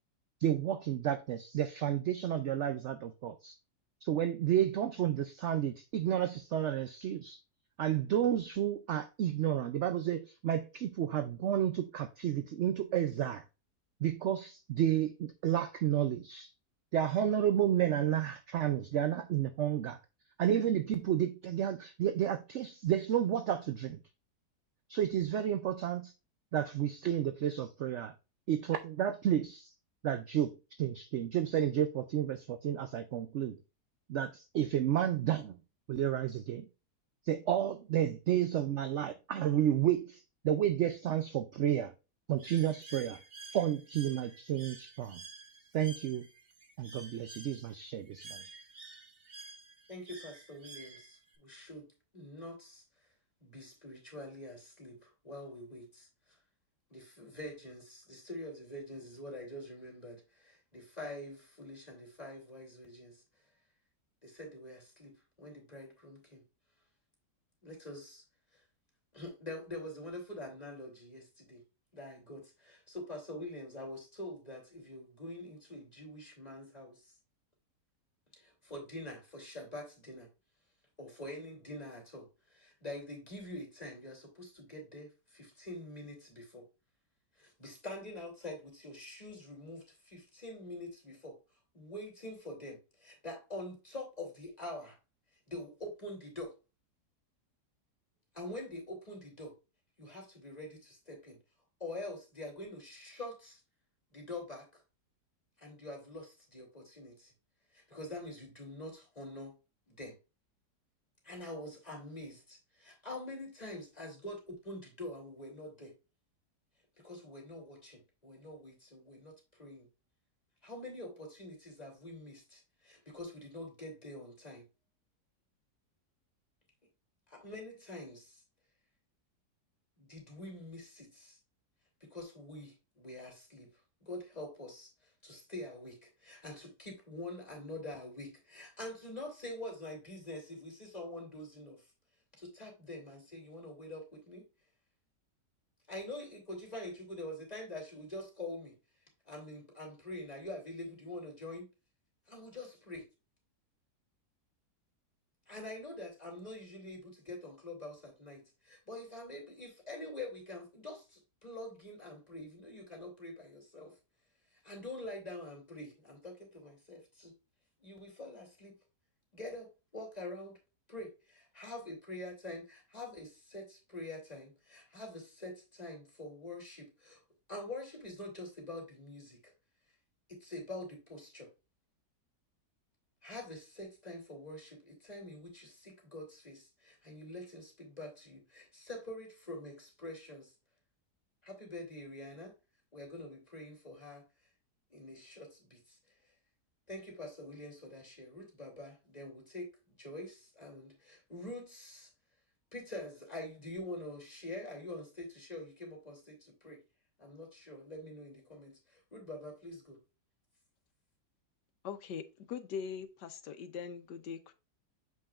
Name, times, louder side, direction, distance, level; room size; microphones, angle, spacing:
voice 1, 0.4-3.6 4.0-7.4 7.8-13.4 14.0-16.5 16.9-20.0 20.4-24.0 24.9-26.1 26.5-28.1 28.5-29.7 30.0-33.6 34.1-35.6 35.9-36.7 37.2-41.9 42.3-43.2 43.5-45.2 45.7-46.3 46.8-48.4, right 10 dB, 65° right, 0.7 m, -31 dB
Bird, 42.4-51.4, right 3 dB, 40° right, 1.3 m, -51 dB
voice 2, 49.9-51.9 52.1-52.8 53.4-56.4 56.9-63.2 64.2-66.4 67.6-68.2 68.5-68.6 69.1-71.6 71.9-77.1 78.3-80.3 81.0-86.7 87.4-91.4 91.7-95.0 95.5-96.5 98.3-99.5 100.0-101.4 101.8-103.6 104.1-104.8 105.6-107.3 107.7-109.6 109.9-110.2 111.2-115.9 117.0-119.3 119.6-119.9 120.6-124.7 127.3-128.4 130.0-131.4 132.0-133.7 134.0-141.8 142.4-144.4 145.9-148.7 149.3-151.7 152.3-153.1 155.5-164.0 164.6-167.3 167.8-168.8 169.3-170.6 170.9-177.2 177.5-179.5 180.3-181.5 183.2-190.5 191.4-192.5 192.9-194.2 194.9-196.0 196.9-202.1 202.7-206.8 207.2-210.0, left 1 dB, 25° left, 2.9 m, -45 dB
voice 3, 211.8-214.5, left 7 dB, 90° left, 1.5 m, -41 dB
7.8 x 5.4 x 2.4 m
omnidirectional pair, 1.8 m